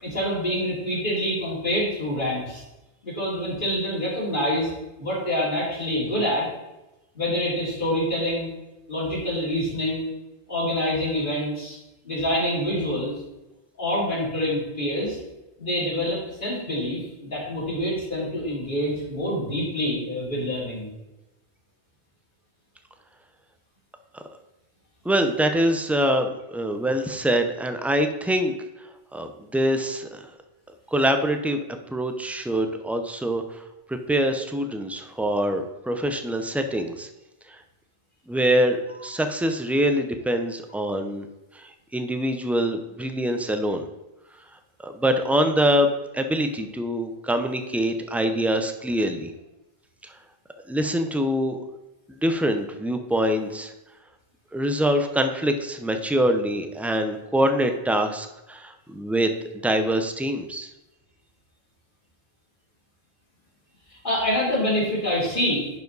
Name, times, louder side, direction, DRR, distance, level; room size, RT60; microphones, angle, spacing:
voice 1, 0.0-2.6 3.0-4.7 5.0-6.5 7.1-8.5 8.9-10.1 10.5-11.8 12.0-13.1 13.8-15.2 15.6-20.9 63.9-65.7, equal, 50° left, -6 dB, 3.3 m, -26 dB
voice 2, 25.0-28.6 29.1-30.3 30.9-31.6 31.9-33.6 33.9-37.1 37.5-37.6 38.3-41.3 41.5-43.9 44.8-49.3 50.0-50.1 50.7-51.6 52.2-53.7 54.5-59.3 59.6-60.7, equal, ahead, 6 dB, 0.3 m, -24 dB
10.5 x 4.8 x 4.0 m, 0.98 s
omnidirectional pair, 1.1 m